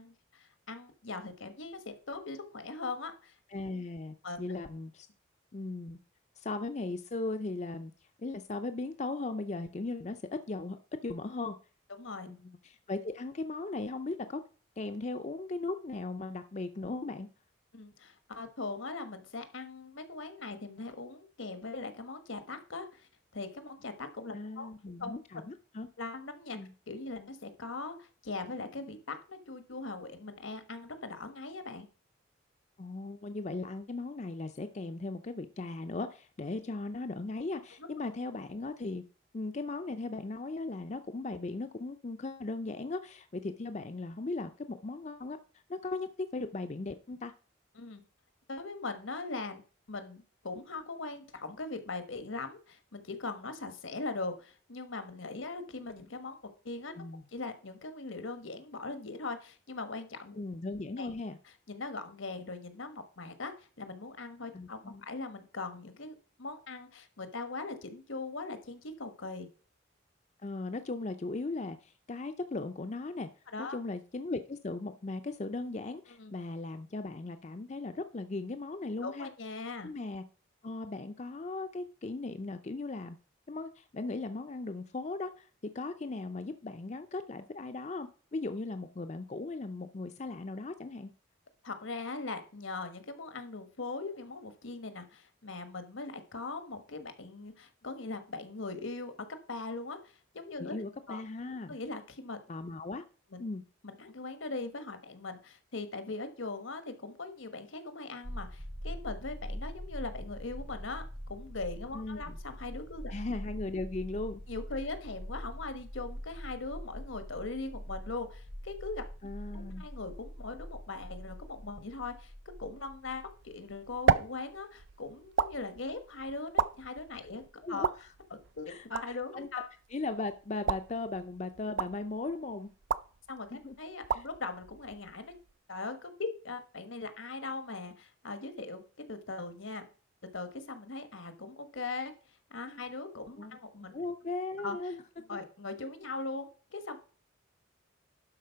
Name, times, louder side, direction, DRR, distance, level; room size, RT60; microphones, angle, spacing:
voice 1, 0.0-3.3 4.2-4.4 12.0-12.3 17.7-24.7 25.0-25.4 26.0-26.6 26.9-31.9 47.7-48.0 48.5-49.6 49.9-57.0 57.3-60.4 61.0-61.1 61.7-69.5 73.5-73.8 76.2-76.3 79.0-79.9 91.6-99.1 99.5-100.0 100.3-100.8 101.1-101.2 101.7-102.4 103.3-103.4 103.8-113.1 114.5-119.0 119.5-122.3 122.6-127.4 127.7-127.9 128.3-129.7 133.3-135.3 135.7-138.8 139.1-139.8 140.3-142.1 142.5-144.0 144.6-144.8 145.3-147.0, left 3 dB, 80° left, 9 dB, 1.2 m, -40 dB
voice 2, 3.5-5.1 5.5-6.0 6.4-7.9 8.2-10.2 10.5-11.5 12.3-14.4 14.8-17.3 24.3-25.9 26.5-26.7 32.8-39.0 39.3-45.4 45.7-47.3 56.9-57.2 60.4-61.4 64.5-65.0 70.4-73.3 73.6-79.3 79.8-80.2 80.6-83.2 83.5-85.5 85.7-91.1 100.6-101.8 102.5-103.0 103.4-103.6 111.9-112.4 113.1-114.4 119.2-119.8 127.6-127.9 128.7-129.5 129.9-132.7 133.5-133.7 134.1-134.3 143.4-143.6 143.9-145.0 145.3-145.4, left 3 dB, 35° left, 9 dB, 0.5 m, -38 dB
sound 1, 108.2-124.0, equal, 90° right, 6.0 m, -43 dB
sound 2, 123.4-135.6, right 6 dB, 70° right, 0.5 m, -35 dB
11.5 x 4.3 x 5.7 m, 0.40 s
head